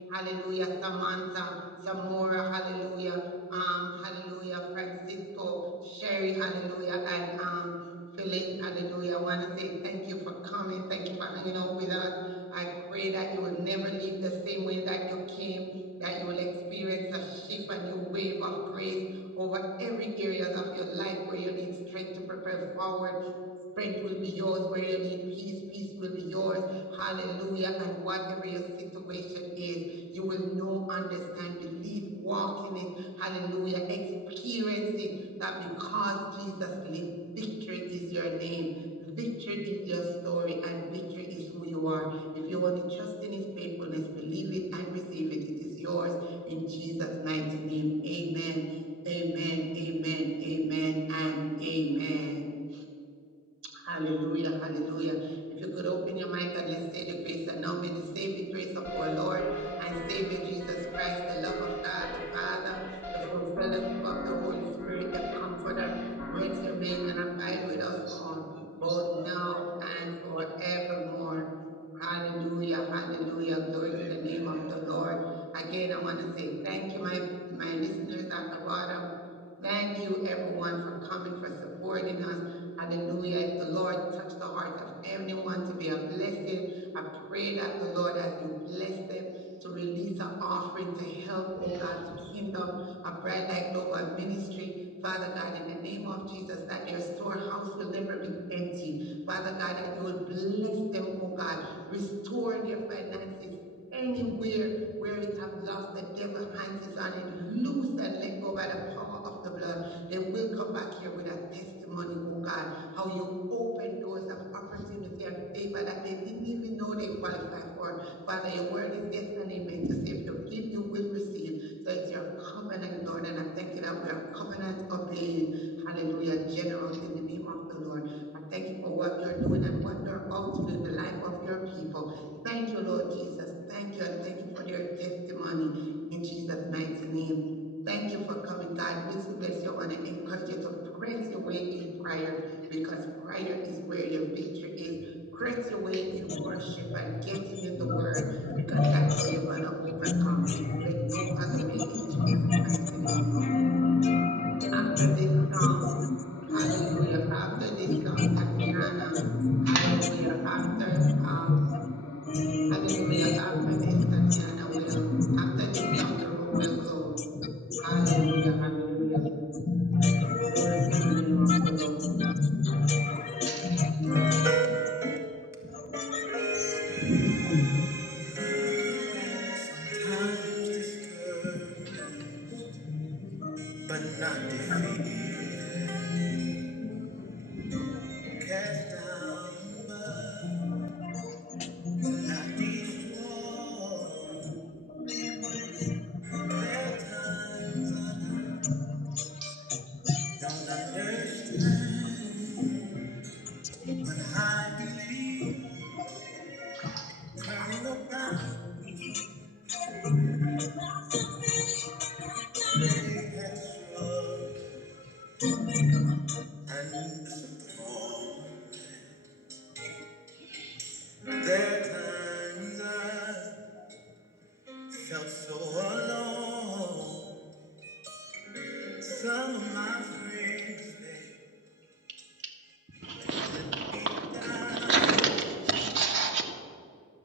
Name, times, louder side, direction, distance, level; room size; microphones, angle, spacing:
voice 1, 0.1-1.5 1.8-3.2 3.5-7.8 8.2-10.2 10.4-15.6 16.0-23.2 23.8-28.6 28.9-34.0 34.3-35.1 35.4-37.1 37.4-52.8 53.7-62.8 63.1-65.9 66.3-68.4 68.8-71.5 71.9-75.2 75.5-77.2 77.5-79.1 79.6-81.5 81.8-89.3 89.6-94.7 95.0-103.5 103.9-104.7 105.0-128.2 128.5-137.4 137.9-148.2 148.7-150.4 150.8-153.2 154.7-155.9 156.5-159.2 159.7-161.6 162.7-165.1 165.4-167.2 167.8-169.2 170.5-172.0 175.7-175.8 194.3-194.6 195.0-195.7, right 1 dB, 70° right, 2.3 m, -34 dB
sound 1, 58.8-67.2, left 1 dB, 10° left, 1.9 m, -39 dB
voice 2, 67.4-68.2 68.9-70.3 73.9-74.9 76.2-76.5 91.6-91.8 104.3-104.4 114.7-114.9 119.8-120.2 129.3-129.6 130.4-130.8 134.6-134.7 141.5-141.6 159.7-160.0 166.0-166.1 173.5-173.8 175.6-175.7 177.0-177.4 187.5-187.7 199.4-199.7 200.5-200.6 201.6-201.7 206.7-207.7 208.2-208.3 232.1-232.5 233.0-236.4, right 3 dB, 55° right, 1.3 m, -32 dB
voice 3, 146.3-147.4 147.8-149.5 150.0-166.3 166.5-166.9 167.3-168.7 169.0-174.5 175.7-176.4 177.5-177.9 181.4-184.1 184.7-188.8 189.2-193.8 194.1-200.9 201.5-202.0 202.6-204.4 205.4-206.9 207.2-207.8 208.3-213.4 214.0-214.1 214.9-217.1 223.8-224.0, left 3 dB, 30° left, 0.3 m, -30 dB
ambient dream, 151.3-166.8, left 3 dB, 90° left, 0.9 m, -44 dB
voice 4, 174.1-175.2 175.9-183.2 183.6-191.0 192.0-194.5 195.6-195.8 196.2-198.6 200.4-208.6 208.8-210.5 212.6-215.5 216.7-233.6 233.9-234.1 234.3-235.2 235.7-235.9, equal, 10° right, 0.8 m, -36 dB
12.0 x 6.9 x 7.4 m
head